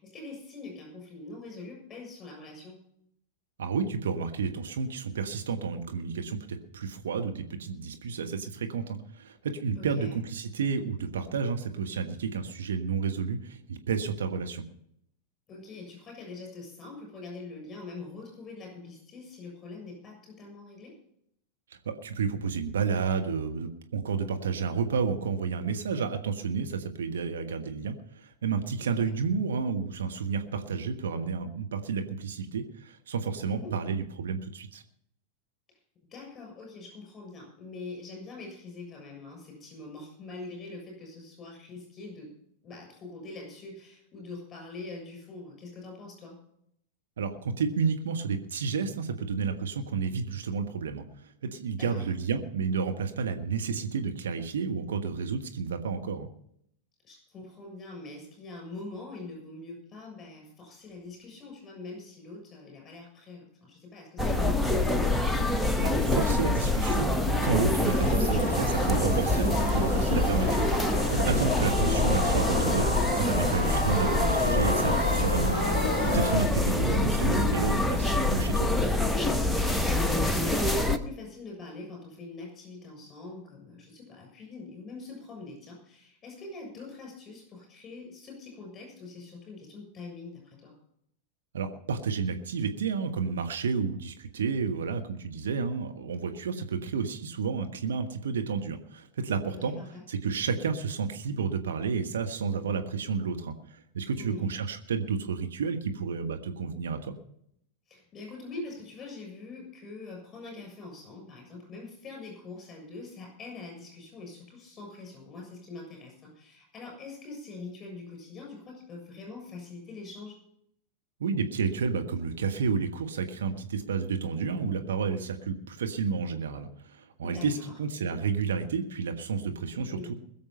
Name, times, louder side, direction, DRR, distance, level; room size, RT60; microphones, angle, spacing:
voice 1, 0.0-2.8 9.8-10.2 15.5-20.9 28.9-29.1 33.5-33.7 36.1-42.3 42.6-46.4 51.8-52.0 57.0-65.0 76.5-76.6 79.4-90.7 99.5-100.0 104.2-104.5 107.9-120.4 127.2-127.8 129.8-130.1, left 3 dB, 25° left, 1 dB, 7.0 m, -44 dB
voice 2, 3.6-14.6 21.8-34.8 47.2-56.3 65.8-67.1 67.4-78.7 91.5-99.7 100.1-107.1 121.2-130.1, right 5 dB, 65° right, 5 dB, 1.3 m, -31 dB
sound 1, 64.2-81.0, left 2 dB, ahead, 1.0 m, -25 dB
sound 2, 67.5-76.4, equal, 85° left, 0.5 m, -33 dB
21.5 x 7.4 x 5.5 m, 0.72 s
figure-of-eight pair, 90°, 0 cm